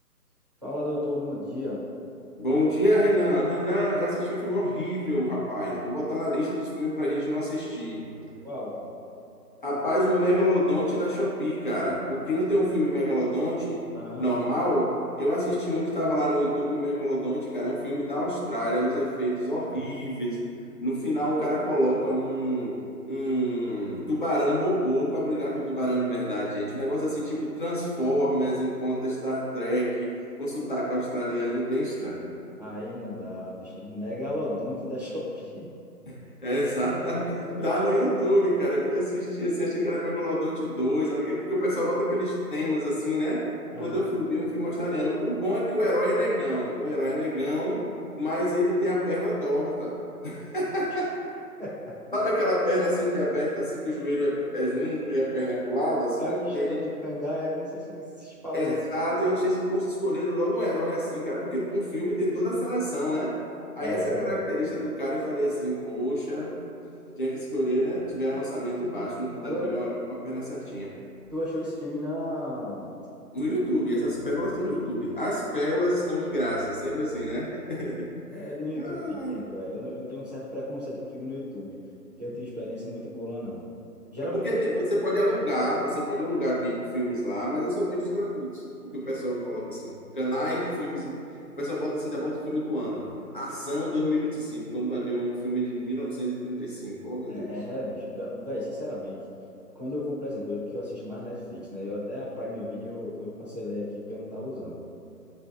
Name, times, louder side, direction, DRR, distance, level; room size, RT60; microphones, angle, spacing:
voice 1, 0.6-1.8 8.4-8.9 13.9-14.3 32.6-35.7 36.8-37.0 37.5-38.1 43.7-44.1 51.6-52.0 56.2-58.8 63.8-64.4 69.4-69.7 71.3-72.9 74.5-74.8 78.3-81.8 82.2-83.6 84.1-84.4 97.3-99.2 99.7-104.8, left 1 dB, 30° right, -8 dB, 0.5 m, -34 dB
voice 2, 2.4-8.0 9.6-13.8 14.2-20.4 20.8-22.8 23.1-30.1 30.4-32.3 36.1-37.3 37.6-43.5 43.8-47.8 48.2-50.0 50.2-51.2 52.1-56.8 58.5-63.4 63.8-66.6 67.2-69.9 70.2-70.9 73.3-78.4 78.8-79.4 84.3-91.2 91.6-97.5, equal, 35° left, -6 dB, 0.6 m, -27 dB
6.3 x 2.6 x 2.3 m, 2.6 s
figure-of-eight pair, 160°, 48 cm